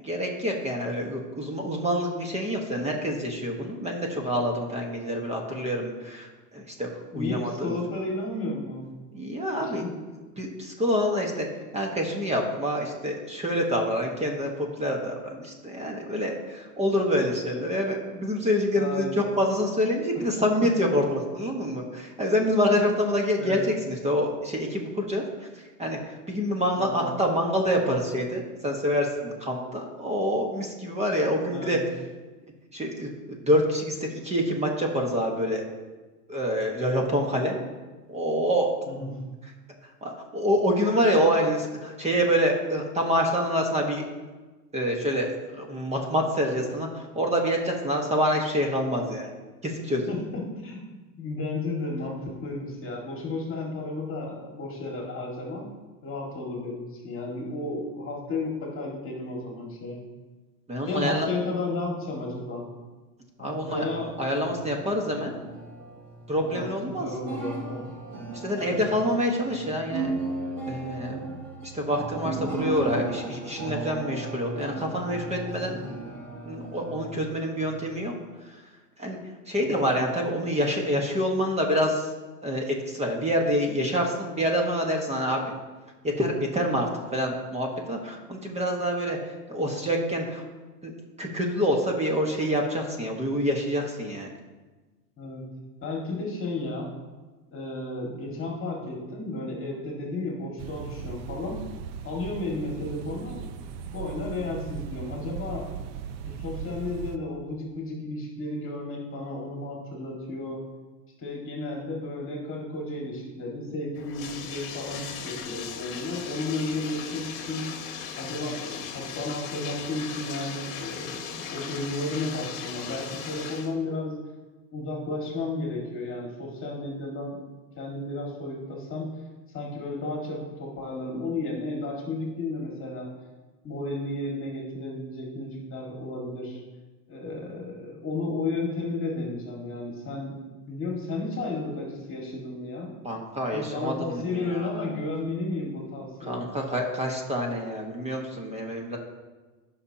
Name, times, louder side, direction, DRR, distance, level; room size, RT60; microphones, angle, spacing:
voice 1, 0.0-7.8 9.1-9.8 10.4-11.5 11.7-25.2 25.8-31.8 32.7-35.6 36.3-37.6 38.1-38.7 40.0-44.0 44.7-49.4 49.6-50.1 60.7-61.3 63.4-63.9 64.2-65.3 66.3-67.1 68.4-70.1 70.7-71.2 71.6-75.8 76.4-78.1 79.0-79.2 79.5-82.1 82.4-85.5 86.0-90.4 90.8-94.3 143.0-144.8 146.3-149.0, equal, 15° right, 1 dB, 1.4 m, -27 dB
voice 2, 7.1-8.9 9.6-9.9 18.8-19.2 23.4-23.8 26.7-27.0 31.4-31.9 38.9-39.2 50.1-50.8 51.2-55.7 56.0-60.0 60.9-62.7 63.4-64.1 66.4-67.9 68.6-68.9 71.0-71.4 75.6-76.0 79.6-79.9 95.2-95.4 95.8-96.9 97.5-101.6 102.0-103.5 103.9-105.7 106.3-110.6 111.2-117.6 118.2-124.2 124.7-127.4 127.8-129.1 129.5-133.1 133.6-136.6 137.1-140.4 140.7-142.9 143.5-146.6, left 2 dB, 25° left, -2 dB, 2.1 m, -33 dB
sound 1, 63.6-78.3, right 2 dB, 70° right, 3.2 m, -36 dB
sound 2, 100.6-107.2, right 7 dB, 45° right, 0.6 m, -38 dB
Bathtub (filling or washing), 114.0-123.7, left 7 dB, 40° left, 1.5 m, -38 dB
16.0 x 5.8 x 2.9 m, 1.2 s
supercardioid pair, 130°, 50 cm